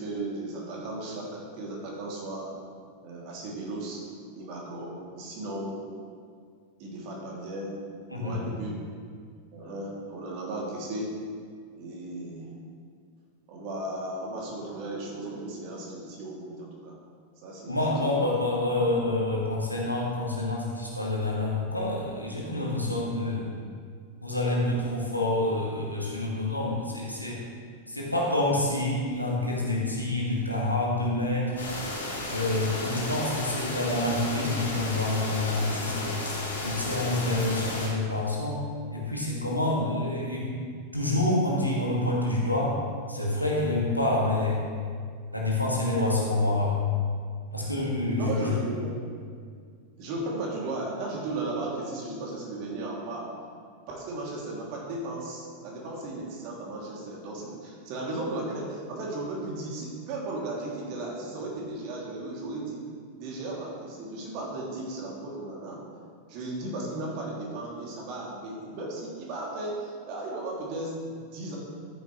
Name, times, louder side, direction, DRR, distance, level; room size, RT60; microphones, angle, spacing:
voice 1, 0.0-2.5 3.0-4.0 4.3-5.9 6.8-7.7 8.1-8.8 9.5-11.1 11.7-12.5 13.5-17.0 17.4-18.5 28.5-28.6 48.1-48.9 50.0-53.3 53.9-62.8 63.2-65.8 66.3-71.6, right 2 dB, 45° right, -3 dB, 2.6 m, -35 dB
voice 2, 8.1-8.5 17.7-23.4 24.2-27.4 27.9-31.6 32.3-36.2 36.6-38.6 38.9-40.5 40.9-42.7 43.1-44.6 45.3-46.7 47.5-48.6, left 2 dB, 90° left, -4 dB, 2.0 m, -27 dB
Rain Pluie, 31.6-37.9, left 2 dB, 70° left, 2.8 m, -34 dB
13.0 x 9.2 x 3.2 m, 2.1 s
figure-of-eight pair, 90°, 0 cm